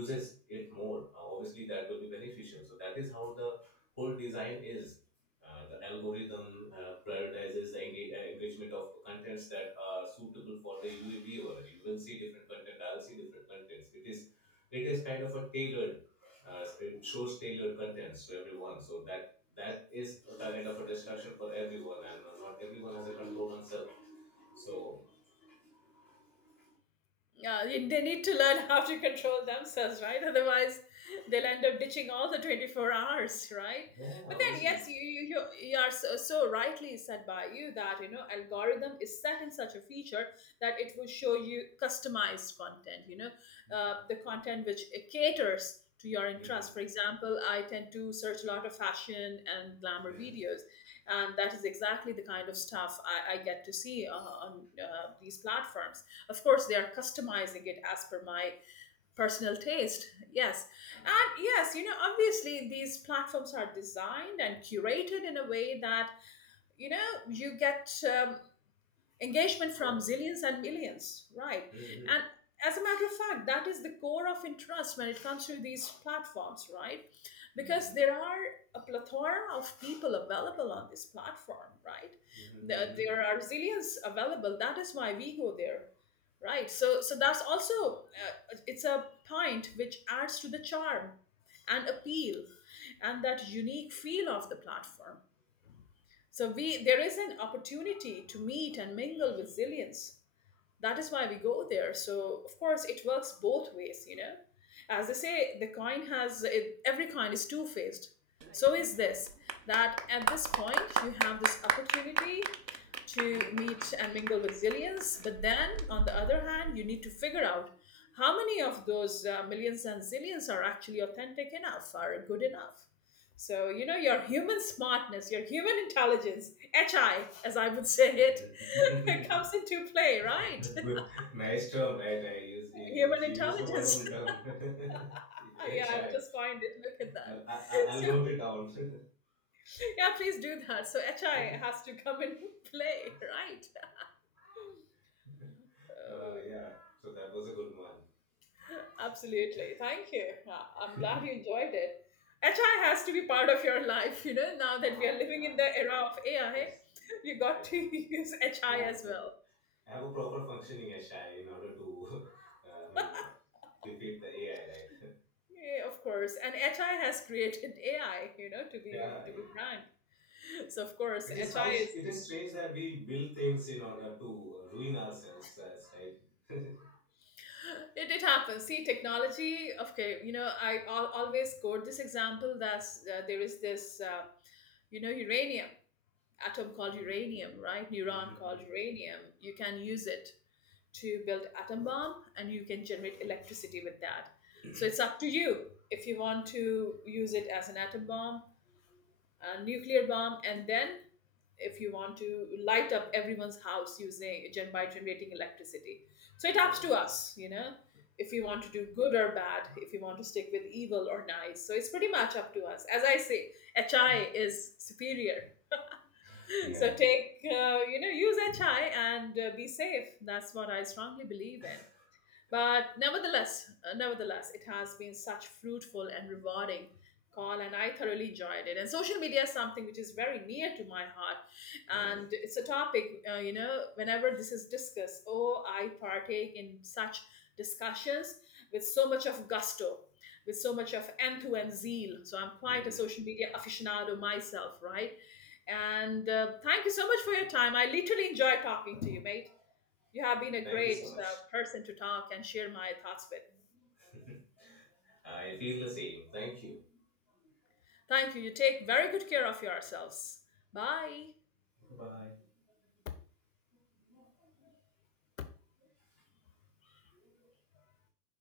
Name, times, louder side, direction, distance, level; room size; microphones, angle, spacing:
voice 1, 0.0-4.9 5.4-19.2 19.5-25.1 25.4-26.7 34.0-34.8 43.7-43.8 46.4-46.7 50.1-50.4 69.8-69.9 71.7-72.1 77.6-77.9 82.3-83.1 113.3-113.5 113.8-113.9 128.7-129.3 130.4-136.2 136.6-136.7 137.0-139.0 141.3-141.6 143.0-143.2 144.4-144.7 145.2-148.0 148.6-149.1 149.6-149.7 150.8-151.2 154.8-155.6 156.6-156.7 157.5-157.7 158.7-159.2 159.9-163.3 163.8-165.1 168.9-169.6 171.3-176.1 176.5-177.0 187.0-187.1 188.1-188.6 193.0-193.2 194.6-194.9 206.6-206.7 209.7-209.8 214.1-214.2 216.3-216.9 221.6-222.0 225.9-226.0 231.9-232.2 242.7-243.0 250.6-251.4 253.8-256.8 261.8-262.3 264.1-264.3 266.8-267.3, equal, 10° left, 0.4 m, -42 dB
voice 2, 27.4-45.7 46.0-58.9 59.2-68.4 69.2-85.9 86.4-91.1 91.7-95.2 96.4-100.1 100.8-104.4 104.7-108.0 108.5-122.7 123.4-131.1 132.7-134.0 134.3-134.4 134.9-137.3 137.7-138.2 139.7-144.1 144.6-144.8 145.5-145.6 145.9-146.5 148.6-152.0 152.4-156.8 157.0-159.3 163.0-163.3 163.6-163.9 165.5-169.1 169.5-169.9 170.3-171.9 177.4-184.7 184.9-185.7 186.4-190.3 190.9-198.4 199.4-201.0 201.6-207.8 208.2-221.8 222.3-226.9 227.3-249.5 250.1-253.4 258.1-260.3 260.7-261.3 265.4-265.5, left 8 dB, 55° left, 0.9 m, -34 dB
Clapping / Applause, 108.4-117.4, right 4 dB, 90° right, 0.8 m, -35 dB
6.1 x 4.2 x 4.0 m
figure-of-eight pair, 115°, 49 cm